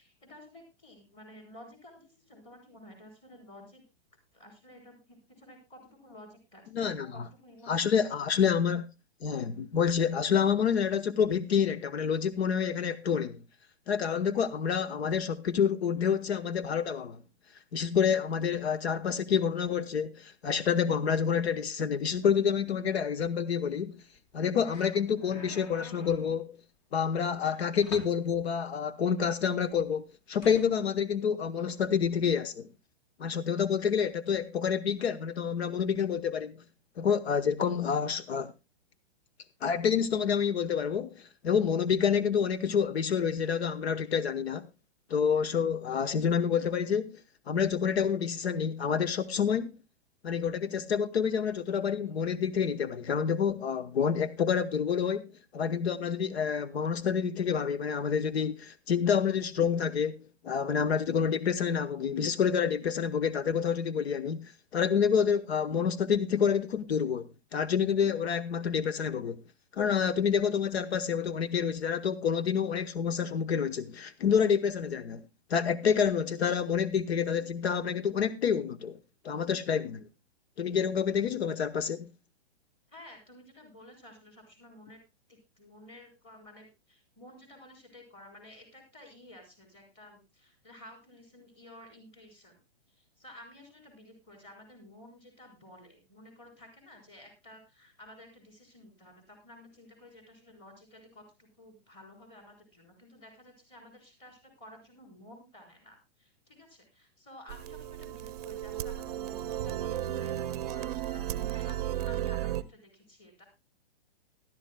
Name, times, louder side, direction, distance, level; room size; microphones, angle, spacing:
voice 1, 0.0-3.8 4.3-7.9 8.3-8.5 82.9-85.0 85.3-92.6 92.9-113.4, left 1 dB, 20° left, 4.4 m, -53 dB
voice 2, 6.7-7.1 7.7-8.9 9.2-13.4 13.9-17.2 17.7-24.0 24.3-26.6 26.9-32.7 33.2-36.6 37.0-38.5 39.6-44.6 45.1-47.2 47.5-49.8 50.2-69.4 69.7-75.2 75.5-79.0 79.2-80.1 80.6-82.1, left 7 dB, 80° left, 1.0 m, -28 dB
sound 1, 24.2-24.3 24.6-26.3 27.4-28.2 30.4-30.7, left 3 dB, 35° left, 1.6 m, -47 dB
sound 2, 107.5-112.6, right 12 dB, 40° right, 0.6 m, -34 dB
19.0 x 12.0 x 2.2 m
hypercardioid pair, 165°, 32 cm